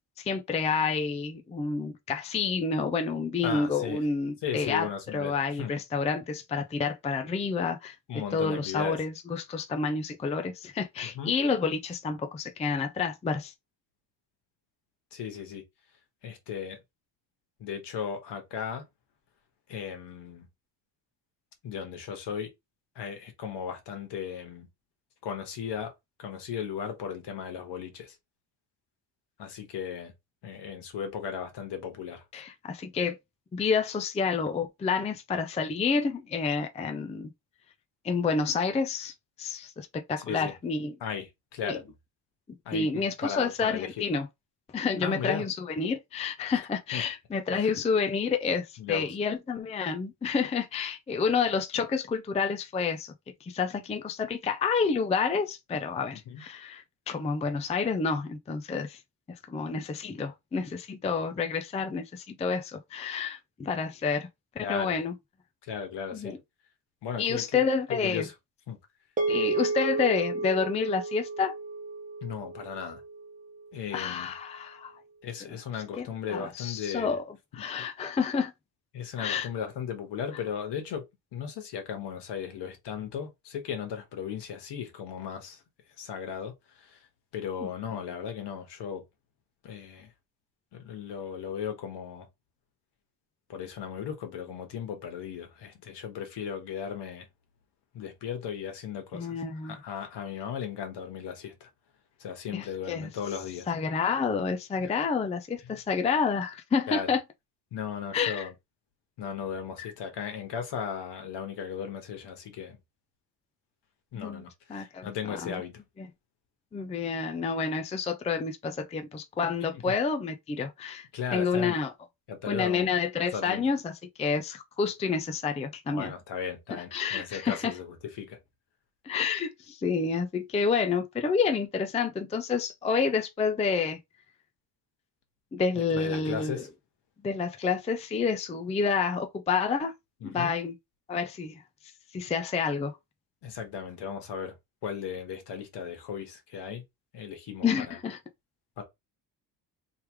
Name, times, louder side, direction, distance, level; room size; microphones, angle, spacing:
voice 1, 0.2-13.5 32.3-33.2 33.5-37.3 38.0-40.9 41.6-41.8 42.7-44.3 44.7-53.1 53.4-59.0 59.5-64.3 64.6-65.1 66.1-66.4 67.2-68.3 69.3-71.5 73.9-74.9 75.5-75.6 76.0-78.5 79.2-79.5 87.6-87.7 99.1-99.8 102.5-103.1 103.7-107.2 108.1-108.5 114.1-114.4 114.7-115.1 115.4-115.6 116.0-116.1 116.7-121.9 122.5-123.9 124.2-126.1 126.9-127.7 129.0-134.0 135.5-136.6 137.2-139.9 140.2-140.7 141.1-141.6 142.1-143.0 147.6-148.2, left 5 dB, 15° left, 0.4 m, -29 dB
voice 2, 3.4-4.0 4.4-5.7 8.1-9.0 11.1-11.3 15.1-15.6 16.2-16.8 17.6-18.8 19.7-20.5 21.6-22.5 22.9-24.7 25.2-25.9 26.2-28.2 29.4-30.1 30.4-32.2 40.2-40.5 41.0-41.9 42.6-43.9 45.0-45.4 46.9-47.0 47.5-47.7 48.8-49.1 56.3-56.4 64.6-65.0 65.6-66.3 67.0-67.6 67.9-68.3 68.7-68.8 72.2-73.0 73.7-74.3 75.2-77.2 78.9-81.0 81.3-85.6 86.0-87.0 87.3-89.0 89.6-90.1 90.7-92.3 93.5-97.3 97.9-101.7 102.2-103.7 105.6-105.7 106.9-107.1 107.7-108.5 109.2-112.8 114.1-115.8 119.7-119.9 121.1-121.8 122.3-122.9 123.3-123.6 125.9-128.4 135.7-136.7 140.2-140.5 143.4-144.5 144.8-146.8 147.1-148.0 148.8-148.9, left 7 dB, 65° left, 1.5 m, -36 dB
sound 1, 69.2-73.7, right 3 dB, 15° right, 0.9 m, -32 dB
3.3 x 3.1 x 3.3 m
cardioid pair, 120°, 45 cm